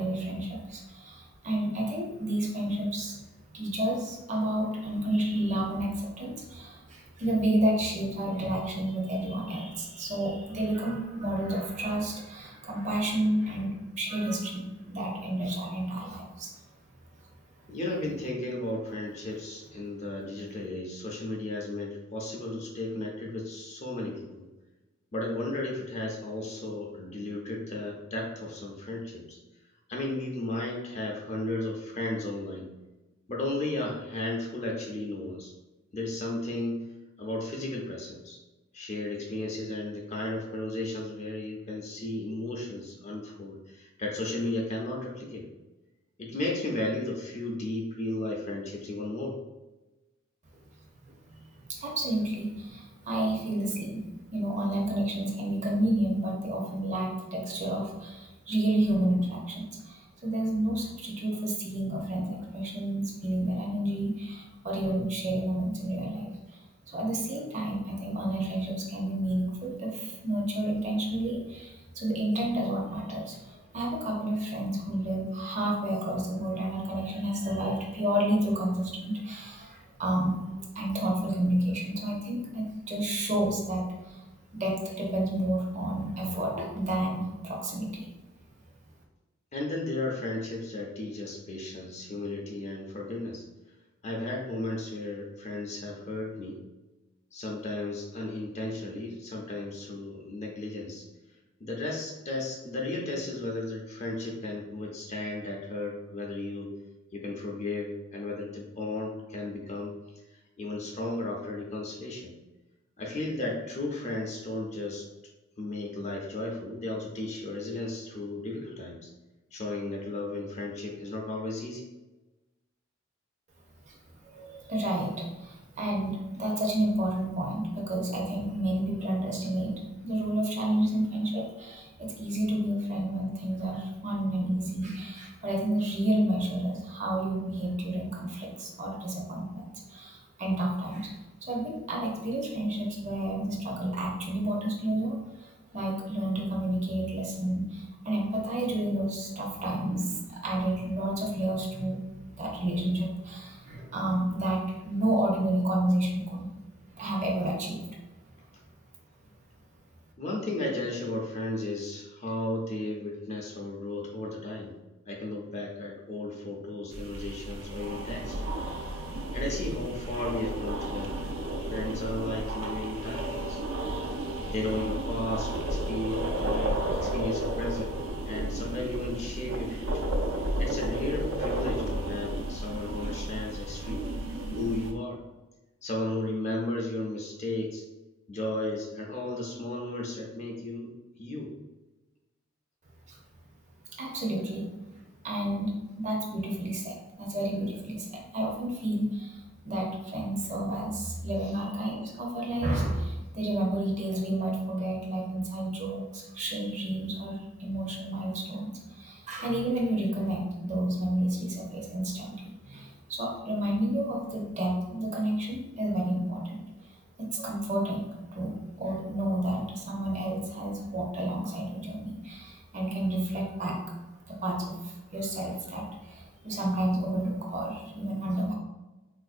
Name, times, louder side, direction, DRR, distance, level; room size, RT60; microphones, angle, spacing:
voice 1, 0.0-3.2 3.5-16.5 51.3-54.0 54.3-66.6 66.9-84.3 84.5-88.1 123.9-124.0 124.2-129.7 130.0-139.6 139.9-141.1 141.4-152.0 152.3-156.5 156.9-157.8 193.1-193.2 193.9-194.7 195.2-216.6 217.2-218.0 218.3-223.9 224.3-228.5, right 1 dB, 40° right, -1 dB, 0.6 m, -30 dB
voice 2, 17.7-24.5 25.1-29.4 29.9-32.7 33.3-35.5 35.9-36.9 37.2-38.4 38.7-45.5 46.2-49.4 89.5-93.5 94.0-96.6 97.3-101.0 101.6-106.8 107.1-109.9 110.6-112.3 113.0-115.1 115.6-119.1 119.5-121.8 160.2-164.8 165.1-168.8 169.3-171.2 171.6-173.6 174.4-178.0 178.3-180.1 180.6-184.1 184.6-185.2 185.8-187.8 188.3-190.9 191.2-191.5, left 2 dB, 35° left, 0 dB, 0.5 m, -34 dB
sound 1, 166.9-184.9, right 1 dB, 75° right, 0.5 m, -33 dB
3.8 x 2.5 x 2.5 m, 1.1 s
head